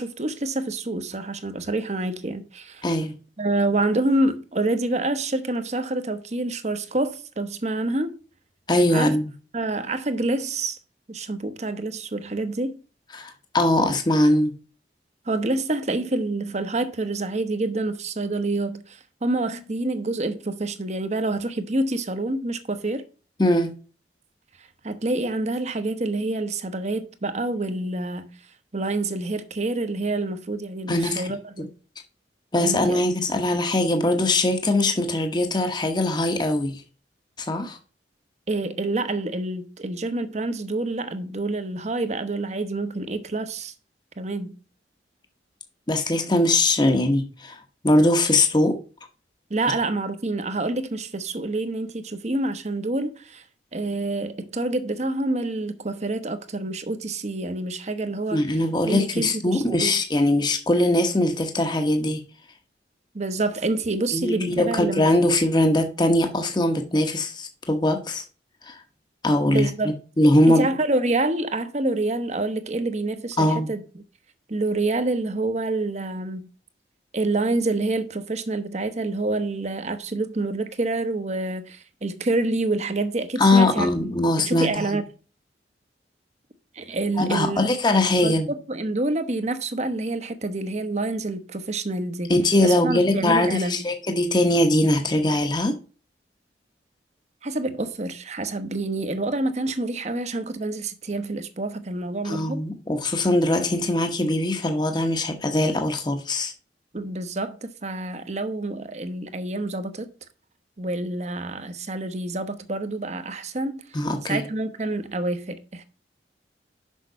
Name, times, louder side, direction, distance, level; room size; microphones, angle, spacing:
voice 1, 0.0-2.8 3.4-8.2 8.9-9.2 9.5-10.8 11.1-12.8 15.3-23.0 24.8-28.3 28.7-31.7 32.6-33.0 38.5-43.7 44.2-44.5 49.5-53.4 53.7-58.4 58.8-59.9 63.1-65.1 69.4-69.9 70.5-74.0 74.5-76.5 77.1-83.9 84.4-85.0 86.7-87.6 88.2-92.3 92.6-93.8 97.4-102.6 106.9-110.1 110.8-115.8, right 2 dB, 40° right, 0.9 m, -27 dB
voice 2, 2.8-3.1 8.7-9.3 13.1-14.5 23.4-23.7 30.9-31.3 31.6-31.7 32.5-36.8 37.4-37.8 45.9-48.8 58.3-62.2 64.1-68.2 68.6-68.8 69.2-69.7 70.2-70.7 73.4-73.7 83.4-84.9 87.2-88.5 92.3-95.8 102.2-106.5 113.9-114.5, left 1 dB, 25° left, 0.9 m, -21 dB
6.4 x 5.8 x 5.6 m
head